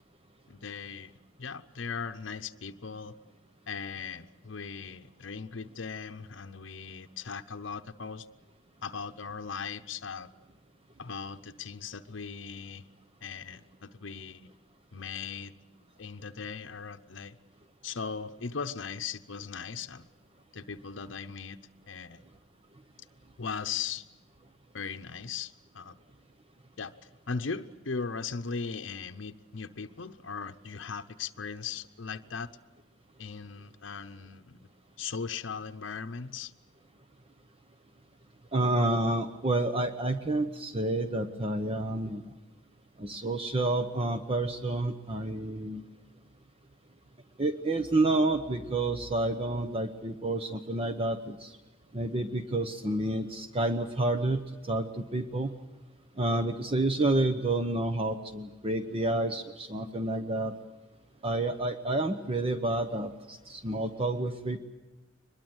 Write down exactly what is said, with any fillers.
They, yeah, they are nice people. Uh, we drink with them and we talk a lot about about our lives, uh, about the things that we uh, that we made in the day around the day. So it was nice. It was nice, and the people that I met uh, was very nice. Uh, yeah. And you, you recently uh, meet new people, or do you have experience like that in an social environments? Uh, well, I, I can't say that I am a social uh, person. I it, it's not because I don't like people or something like that. It's maybe because to me it's kind of harder to talk to people uh, because I usually don't know how to break the ice or something like that. I, I, I am pretty bad at small talk with people.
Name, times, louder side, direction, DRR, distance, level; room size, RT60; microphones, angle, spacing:
voice 1, 0.5-1.1 1.4-3.2 3.7-8.3 8.8-10.3 11.0-12.9 13.2-14.5 14.9-15.5 16.0-17.4 17.8-20.1 20.5-21.6 21.9-22.2 23.4-24.1 24.7-26.0 26.8-26.9 27.3-32.5 33.2-34.7 35.0-36.5, left 5 dB, 70° left, 6 dB, 0.8 m, -38 dB
voice 2, 38.5-42.2 43.0-45.8 47.4-51.6 51.9-55.5 56.2-60.5 61.2-64.6, right 2 dB, 30° right, 7 dB, 0.9 m, -29 dB
23.0 x 21.5 x 7.9 m, 1.2 s
head